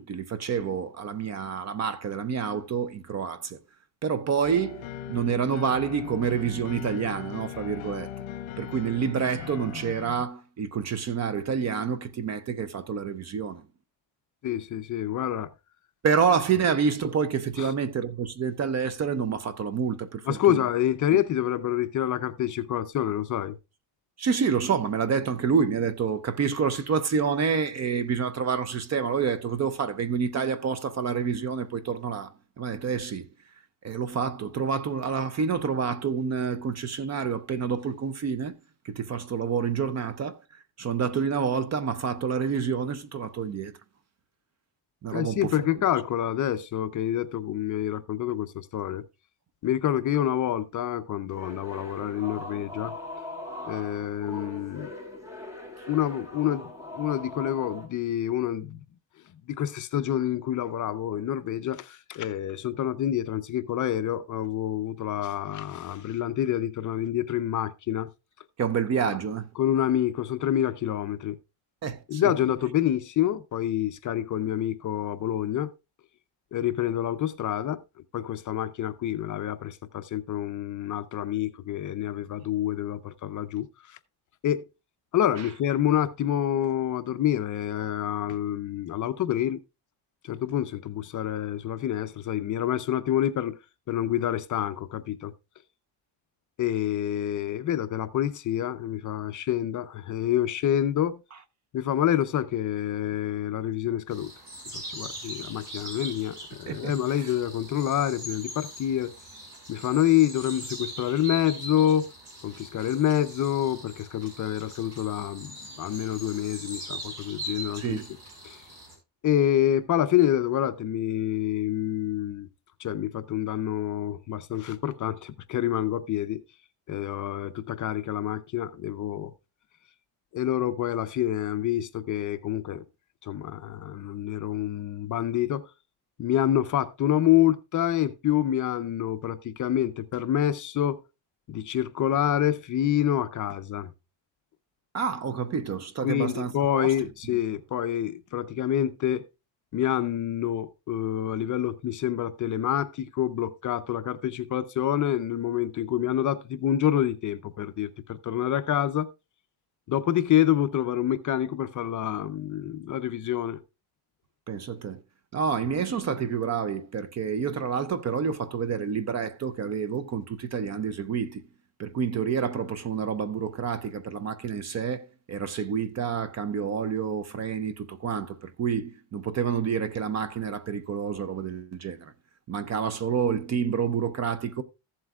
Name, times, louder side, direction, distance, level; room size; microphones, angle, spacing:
voice 1, 0.0-3.6 4.0-8.1 8.6-13.6 16.0-20.6 21.1-21.2 24.2-33.3 33.8-38.6 38.8-43.7 45.0-45.6 68.6-69.5 71.8-72.3 85.4-85.5 106.7-107.3 117.8-118.1 144.9-146.9 164.5-165.0 165.3-171.4 171.8-182.1 182.5-184.6, right 6 dB, 35° right, 0.5 m, -28 dB
sound 1, 4.4-10.2, left 11 dB, 70° left, 0.8 m, -39 dB
voice 2, 14.4-15.5 17.6-17.7 20.3-23.6 45.1-49.0 49.6-52.9 53.6-54.9 55.9-58.8 59.5-68.1 69.6-71.4 72.1-75.7 76.5-77.8 78.1-84.0 84.4-84.6 85.1-89.6 90.2-93.6 93.9-95.3 96.6-101.2 101.7-104.3 104.7-109.1 109.7-112.1 112.4-118.0 118.4-118.6 119.2-122.5 122.8-126.4 126.9-129.3 130.3-132.8 133.2-135.7 136.2-141.0 141.5-143.9 146.0-149.2 149.7-159.1 159.9-163.6, left 11 dB, 40° left, 0.5 m, -27 dB
sound 2, 51.3-57.9, left 2 dB, 5° right, 1.4 m, -40 dB
sound 3, 104.1-118.9, right 1 dB, 60° right, 5.2 m, -41 dB
14.5 x 7.7 x 2.3 m
cardioid pair, 170°, 47 cm